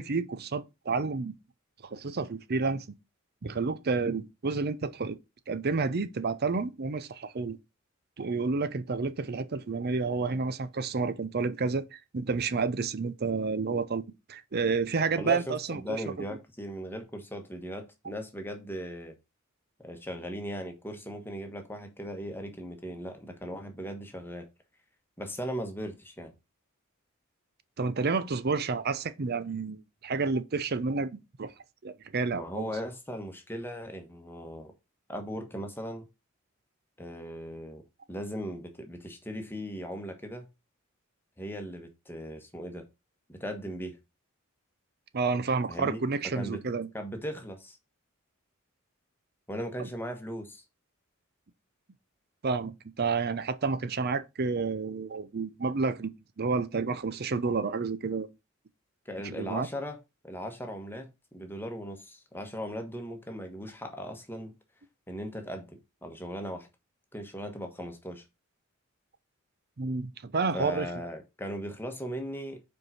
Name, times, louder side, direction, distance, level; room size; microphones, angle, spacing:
voice 1, 0.0-1.4 1.9-2.8 3.4-5.2 5.5-7.6 8.2-16.0 27.8-31.5 31.8-32.7 45.1-46.9 52.4-58.3 59.2-59.7 69.8-70.9, right 4 dB, 50° right, 0.6 m, -30 dB
voice 2, 15.1-19.2 19.8-24.5 25.2-26.3 32.3-34.7 35.1-36.1 37.0-37.8 38.1-40.5 41.4-42.9 43.3-44.0 45.7-46.0 46.3-46.6 46.9-47.8 49.5-50.6 59.0-60.0 60.2-64.5 65.1-66.7 67.1-68.2 70.5-72.6, equal, 10° left, 1.3 m, -38 dB
5.4 x 4.7 x 5.6 m
head